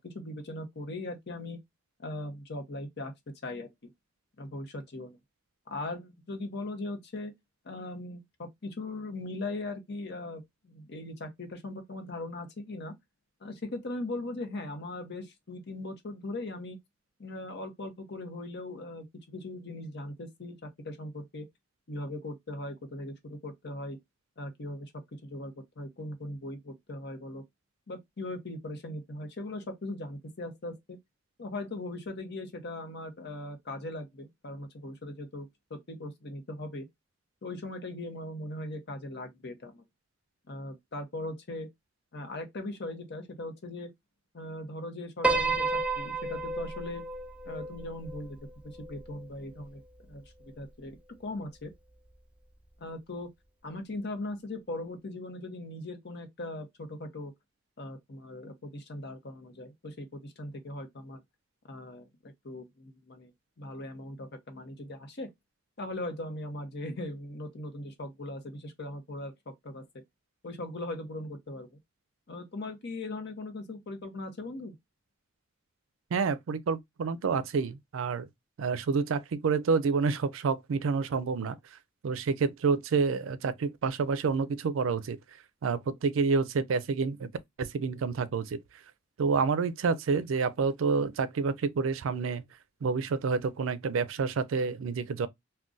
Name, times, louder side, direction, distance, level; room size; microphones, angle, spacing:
voice 1, 0.0-1.6 2.0-3.1 3.4-3.7 4.4-5.2 5.7-7.3 7.6-12.9 13.4-16.8 17.2-21.5 21.9-24.0 24.4-24.9 25.2-27.4 27.9-31.0 31.4-36.9 37.4-39.8 40.5-41.7 42.1-43.9 44.3-47.0 47.4-48.4 48.6-51.7 52.8-53.3 53.6-57.3 57.8-61.2 61.6-63.3 63.6-65.3 65.8-69.8 70.4-71.8 72.3-74.7, left 2 dB, 55° left, 0.8 m, -39 dB
Piano, 45.2-49.7, right 3 dB, 5° right, 0.3 m, -32 dB
voice 2, 76.1-78.3 78.6-81.6 82.0-85.2 85.6-87.3 87.6-88.6 89.2-92.4 92.8-95.3, right 5 dB, 75° right, 0.4 m, -28 dB
2.4 x 2.2 x 3.7 m
head